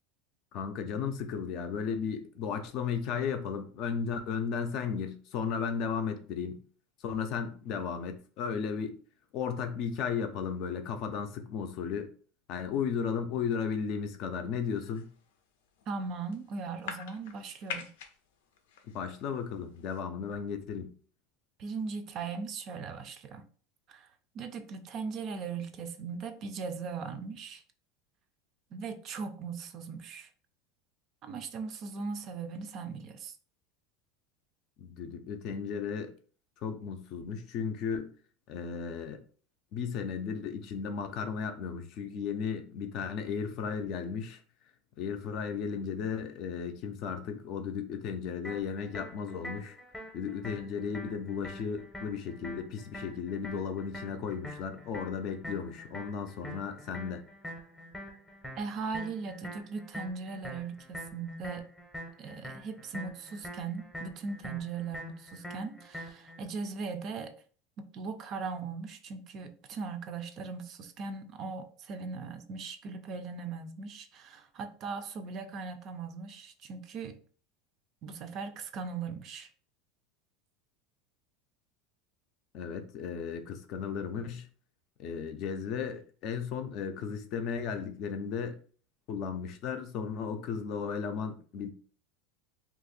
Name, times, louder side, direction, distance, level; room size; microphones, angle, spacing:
voice 1, 0.5-6.6 7.0-9.0 9.3-12.1 12.5-15.1 18.9-20.9 34.8-36.1 36.6-38.1 38.5-39.2 39.7-44.4 45.0-49.8 50.1-57.2 82.5-84.5 85.0-88.6 89.1-91.7, left 6 dB, 45° left, 0.5 m, -35 dB
sound 1, 14.6-15.4 15.6-15.9 16.2-18.2 18.5-19.4 19.7-20.0, left 7 dB, 85° left, 0.6 m, -44 dB
voice 2, 15.9-17.9 21.6-23.4 23.9-24.1 24.3-27.6 28.7-30.3 31.2-33.3 58.6-61.7 62.2-67.3 67.8-77.2 78.0-79.5, right 4 dB, 35° right, 0.4 m, -39 dB
sound 2, 48.4-66.4, equal, 5° left, 0.7 m, -45 dB
2.8 x 2.5 x 3.9 m
supercardioid pair, 165°, 0 cm